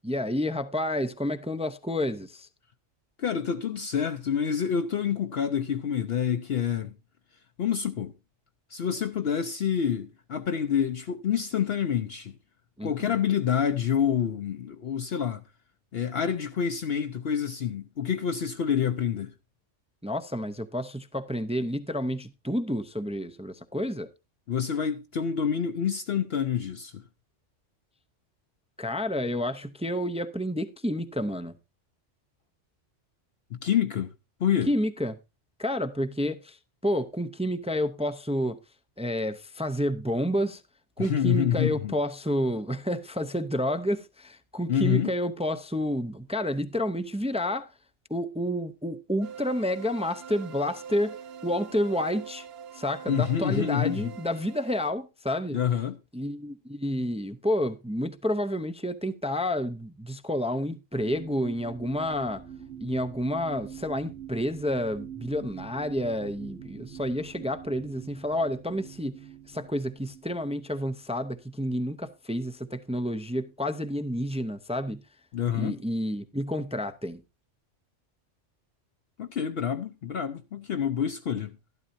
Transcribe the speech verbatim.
E aí, rapaz, como é que andam as coisas? Cara, tá tudo certo, mas eu tô encucado aqui com uma ideia que é, vamos supor, se você pudesse aprender, tipo, instantaneamente, qualquer Uhum. habilidade ou, ou sei lá, é, área de conhecimento, coisa assim, o que que você escolheria aprender? Nossa, mas eu posso, tipo, aprender literalmente tudo sobre, sobre essa coisa? Você vai ter um domínio instantâneo disso. Cara, eu acho que eu ia aprender química, mano. Química? Por quê? Química. Cara, porque, pô, com química eu posso é, fazer bombas, com química eu posso fazer drogas, com química Uhum. eu posso, cara, literalmente virar o, o, o Ultra Mega Master Blaster Walter White, saca? Da atualidade, Uhum. da vida real, sabe? Aham. E, e, pô, muito provavelmente ia tentar descolar um emprego em alguma em alguma, sei lá, empresa bilionária e eu só ia chegar para eles assim e falar, olha, toma esse, essa coisa aqui extremamente avançada aqui que ninguém nunca fez, essa tecnologia quase alienígena, sabe? Aham. E, e me contratem. Ok, brabo, brabo. Ok, uma boa escolha.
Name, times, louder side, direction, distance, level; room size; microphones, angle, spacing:
voice 1, 0.0-2.5 12.8-13.1 20.0-24.1 28.8-31.5 34.7-35.2 35.6-36.6 36.8-38.6 39.0-40.6 41.0-47.7 48.1-51.2 51.4-52.4 52.7-55.6 56.1-62.4 62.8-69.2 69.5-75.0 75.5-77.2, equal, 10° right, 0.4 m, -30 dB
voice 2, 3.2-6.9 7.6-8.1 8.7-12.3 12.8-15.4 15.9-19.3 24.5-27.0 33.6-34.1 34.4-34.7 41.0-42.0 44.7-45.1 53.1-54.1 55.5-56.0 75.3-75.8 79.2-81.5, left 8 dB, 60° left, 0.9 m, -27 dB
sound 1, 49.2-54.9, right 7 dB, 60° right, 0.9 m, -44 dB
sound 2, 61.0-71.0 71.6-71.7, right 9 dB, 80° right, 2.3 m, -44 dB
12.5 x 12.0 x 2.6 m
omnidirectional pair, 1.2 m